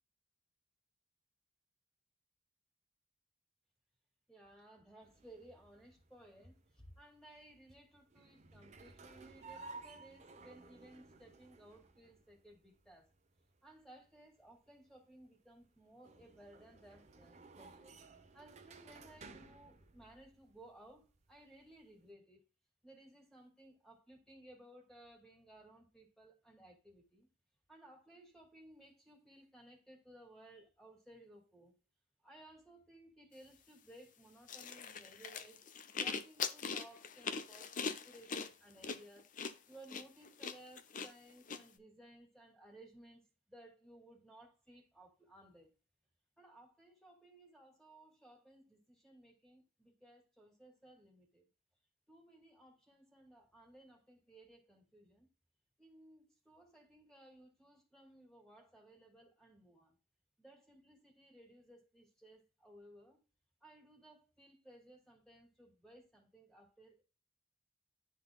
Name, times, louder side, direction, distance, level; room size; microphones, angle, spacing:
voice 1, 4.3-13.1 13.6-18.0 18.3-22.5 22.8-27.3 27.7-31.8 32.2-35.6 36.0-39.3 39.7-45.7 46.4-51.5 52.1-55.3 55.8-60.0 60.4-63.2 63.6-67.0, right 1 dB, ahead, 2.3 m, -60 dB
sound 1, 5.0-22.1, right 3 dB, 35° right, 0.8 m, -58 dB
sound 2, 34.5-41.6, left 5 dB, 45° left, 0.5 m, -41 dB
11.5 x 3.8 x 2.3 m
head